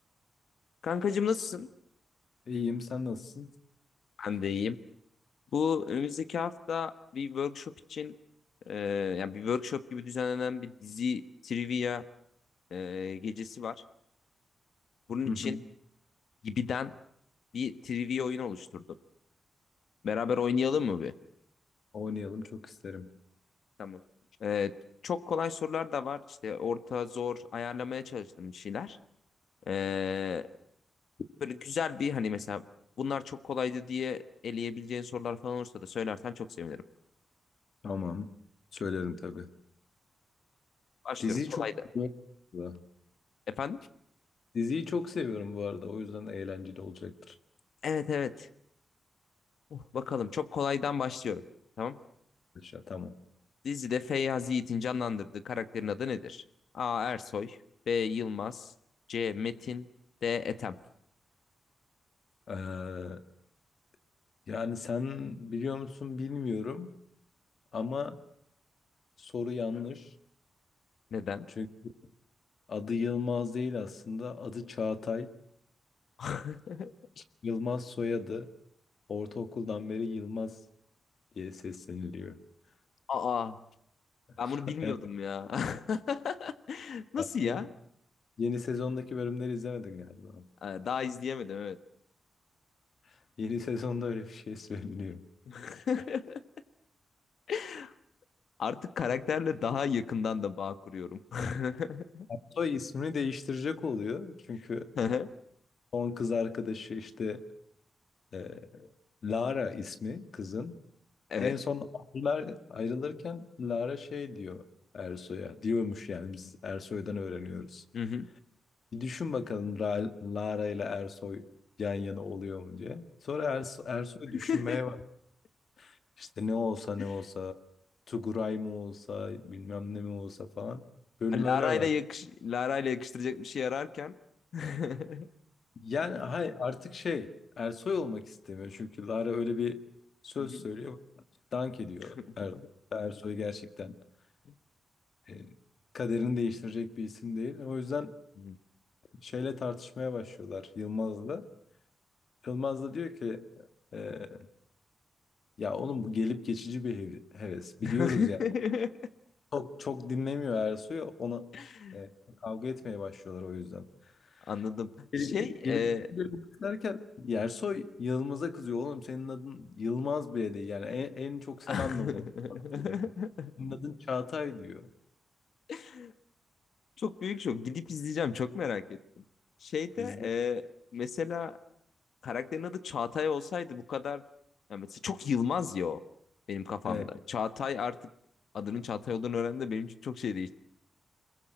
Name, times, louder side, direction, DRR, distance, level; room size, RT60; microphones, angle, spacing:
voice 1, 0.8-1.7 4.2-4.8 5.5-8.1 8.7-12.0 12.7-13.7 15.1-15.6 16.4-16.9 17.5-18.8 20.0-21.1 23.8-24.0 24.4-24.7 25.0-29.0 29.7-30.5 31.4-32.6 33.0-36.8 41.0-41.7 43.5-43.8 47.8-48.5 49.7-51.4 51.8-52.0 53.6-56.4 56.7-57.6 57.9-58.7 59.1-59.9 60.2-60.7 71.1-71.5 76.2-76.9 83.1-83.6 84.4-87.7 90.6-91.8 95.5-96.4 97.5-97.9 98.6-102.3 104.9-105.3 111.3-111.5 117.9-118.3 124.3-124.8 131.3-134.1 134.5-135.3 140.4-140.6 142.2-142.3 148.4-148.6 157.8-158.9 161.5-162.0 164.5-164.9 165.2-166.1 171.7-173.5 175.7-176.1 177.0-179.2 179.6-181.6 182.2-184.2 184.7-186.0 186.5-188.1 188.5-190.6, left 6 dB, 70° left, 12 dB, 1.4 m, -33 dB
voice 2, 2.5-3.5 15.3-15.6 21.9-23.1 37.8-38.3 38.7-39.5 41.2-41.7 41.9-42.1 42.5-42.8 44.5-47.3 52.6-53.1 62.5-63.2 64.5-66.9 67.7-68.2 69.2-70.1 71.6-71.7 72.7-75.3 77.2-78.5 79.1-80.6 81.4-82.4 84.4-84.9 87.2-87.7 88.4-90.5 93.4-95.2 102.5-104.9 105.9-107.5 108.3-108.9 109.2-110.7 111.4-111.9 112.1-114.7 114.9-117.8 118.9-121.5 121.8-125.0 125.8-127.6 128.1-130.8 131.2-131.9 135.8-139.8 140.2-141.0 141.5-142.6 142.9-144.0 145.3-145.5 145.9-148.1 149.2-151.5 152.4-153.7 153.9-154.5 155.6-158.4 159.5-161.5 161.9-163.9 164.4-164.5 165.1-172.2 172.5-172.9 173.6-174.9 180.0-180.3 186.9-187.0, left 5 dB, 55° left, 11 dB, 1.8 m, -35 dB
27.0 x 22.0 x 7.9 m, 0.69 s
wide cardioid pair, 155°, 0 cm